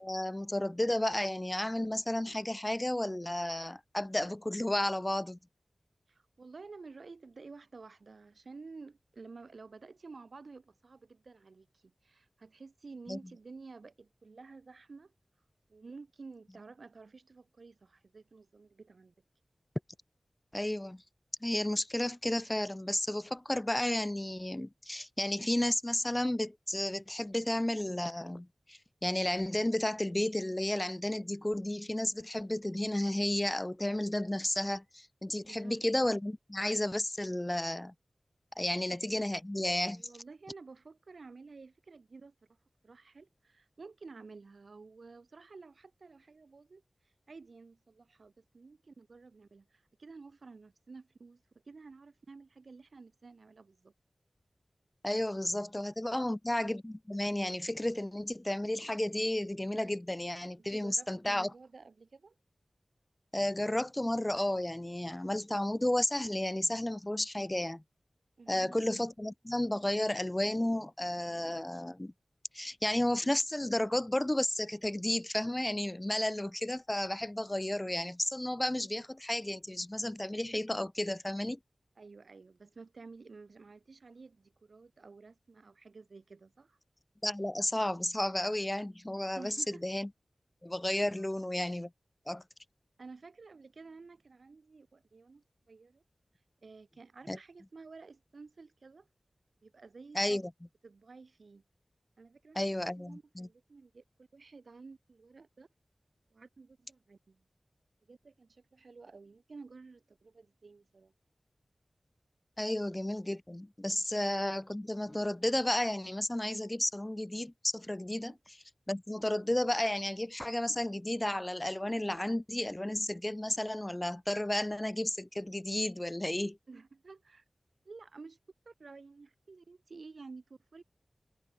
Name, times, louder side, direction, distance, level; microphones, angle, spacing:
voice 1, 0.0-5.4 13.1-13.2 20.5-21.0 21.4-37.9 38.6-40.0 55.0-61.5 63.3-67.8 68.5-72.1 72.5-81.6 87.2-90.1 90.6-91.9 92.3-92.4 97.3-97.4 100.1-100.5 102.5-103.5 112.6-118.6 118.9-126.6, left 1 dB, 20° left, 0.8 m, -32 dB
voice 2, 6.1-15.1 15.7-19.1 35.5-35.8 39.9-42.3 42.8-46.8 47.3-53.9 56.0-56.3 60.6-62.4 68.4-68.8 82.0-86.8 89.4-89.8 93.0-96.0 96.6-99.1 99.6-100.5 100.8-101.6 102.2-105.7 106.3-107.5 108.1-111.1 118.2-118.4 126.7-127.4 127.8-128.4 128.7-130.8, right 4 dB, 80° right, 2.2 m, -52 dB
wide cardioid pair, 50°, 0 cm